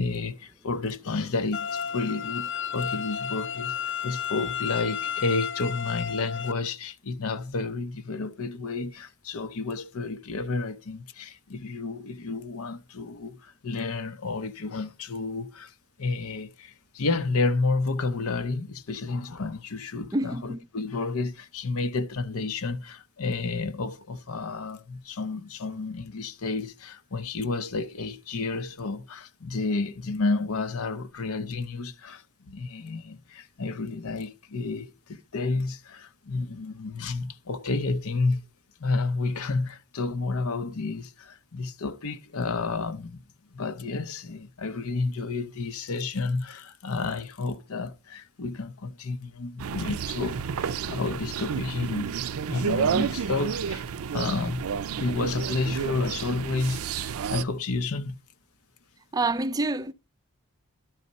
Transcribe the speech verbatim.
Uh, for the Spanish that it's really good. Jorge Luis Borges spoke like eight or nine language in a very developed way, so he was very clever. I think if you if you want to learn or if you want to uh, yeah learn more vocabulary, especially in Spanish, you should. Uh, Jorge Luis Borges, he made the translation uh, of of uh, some some English tales when he was like eight years. So the the man was a real genius. Uh, I really like uh, the tales. Mm, okay, I think uh, we can talk more about this this topic. Um, but yes, uh, I really enjoyed this session. I hope that we can continue to talk about this topic in the next talk. Um, it was a pleasure as always. I hope see you soon. Uh, me too.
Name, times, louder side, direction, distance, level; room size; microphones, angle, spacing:
voice 1, 0.0-38.5 38.8-43.2 43.5-52.2 52.5-53.9 54.1-54.7 55.0-58.2, left 3 dB, 80° left, 0.8 m, -31 dB
sound 1, 1.5-6.5, left 8 dB, 55° left, 0.4 m, -32 dB
voice 2, 20.1-20.6 59.1-59.9, right 2 dB, 15° right, 0.4 m, -27 dB
sound 2, 49.6-57.4, right 7 dB, 80° right, 0.4 m, -30 dB
12.0 x 4.1 x 5.4 m
head